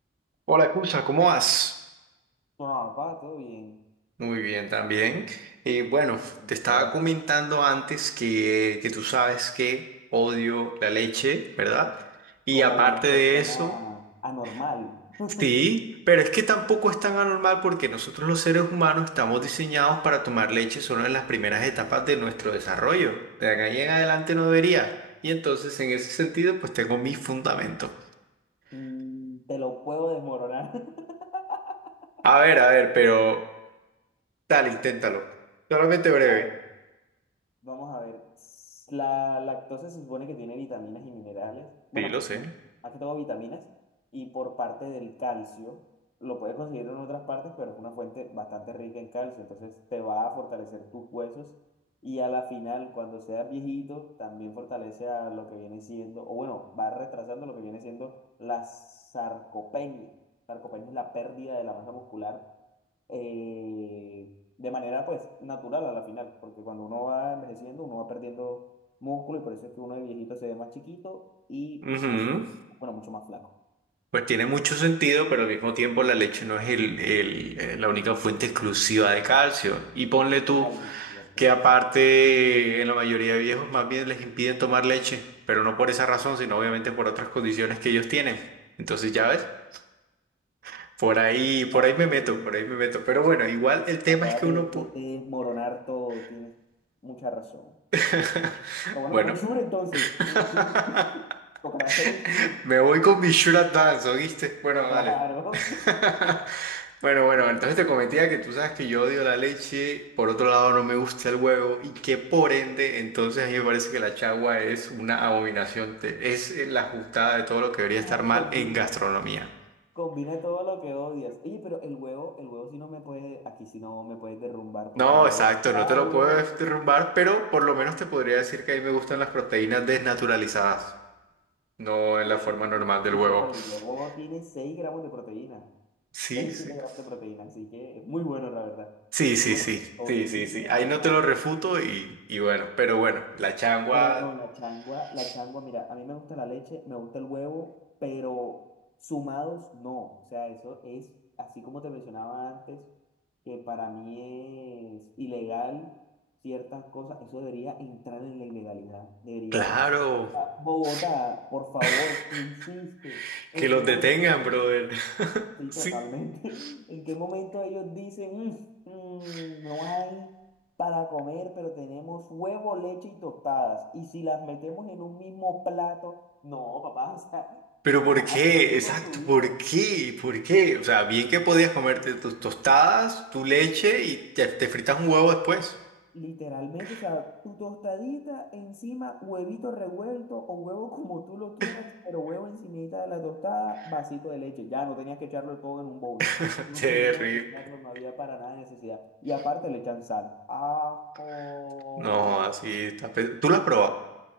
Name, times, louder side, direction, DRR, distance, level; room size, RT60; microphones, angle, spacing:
voice 1, 0.5-1.7 4.2-9.8 10.1-12.0 12.5-13.7 15.4-24.9 25.2-27.9 32.2-33.4 34.5-35.2 35.7-36.5 42.0-42.5 71.9-72.5 74.1-81.1 81.4-85.2 85.5-88.4 88.9-89.5 90.6-94.8 97.9-99.3 99.9-101.1 101.9-105.1 105.5-119.5 125.0-130.9 131.8-133.7 136.1-136.7 139.1-139.8 140.1-144.2 145.2-145.3 159.5-160.3 160.9-161.0 161.8-162.4 163.0-165.5 165.8-165.9 166.6-166.7 169.2-169.5 177.9-179.0 179.3-185.7 186.8-187.0 191.6-191.7 196.2-197.5 202.0-203.9, right 5 dB, 55° right, 9 dB, 0.4 m, -23 dB
voice 2, 2.6-3.8 6.6-6.9 12.5-15.5 28.7-31.9 36.3-36.6 37.6-38.2 38.7-42.4 42.8-43.6 44.1-45.8 46.2-51.5 52.0-58.7 59.1-60.1 60.5-62.4 63.1-64.3 64.6-68.6 69.0-71.2 71.5-72.2 72.8-73.4 80.5-81.5 91.7-92.6 94.1-96.5 97.0-97.8 98.9-101.2 101.6-102.6 104.9-105.8 106.2-106.5 107.0-107.1 118.0-118.9 120.0-125.4 125.7-126.4 132.3-132.4 132.6-132.8 133.1-135.7 136.3-138.9 139.4-139.7 140.0-141.2 143.9-147.7 148.0-148.6 149.1-151.1 151.4-152.8 153.5-155.9 156.4-159.8 160.3-163.2 163.5-164.5 165.6-168.6 168.9-170.3 170.8-176.2 176.4-177.6 178.0-178.4 178.7-179.5 186.1-196.3 196.7-202.5, left 2 dB, 35° left, 8 dB, 0.4 m, -34 dB
8.4 x 5.2 x 3.2 m, 1.0 s
head